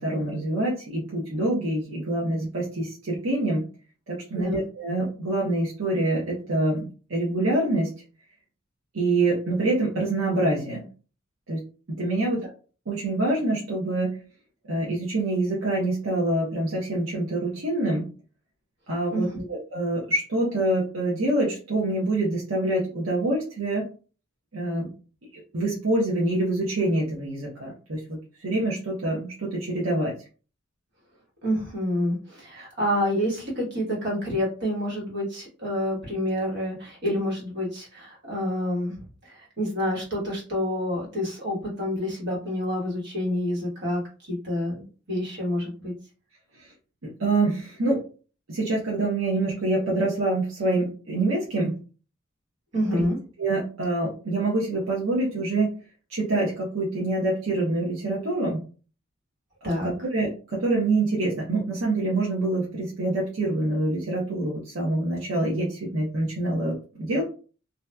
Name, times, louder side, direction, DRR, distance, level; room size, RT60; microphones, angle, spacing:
voice 1, 0.0-3.7 4.1-7.9 8.9-10.8 11.5-11.6 11.9-12.5 12.9-14.2 14.7-18.0 18.9-23.9 24.5-24.9 25.3-28.0 28.4-30.1 32.6-32.7 46.6-46.7 47.0-48.0 48.5-51.7 52.9-53.0 53.4-55.7 56.1-58.6 59.6-59.8 60.1-67.2, right 2 dB, 80° right, -4 dB, 0.8 m, -26 dB
voice 2, 19.1-19.5 31.4-38.9 39.2-44.0 44.3-45.9 52.7-53.2 59.6-59.9, left 1 dB, 55° right, -3 dB, 1.3 m, -28 dB
2.7 x 2.3 x 2.2 m, 0.36 s
head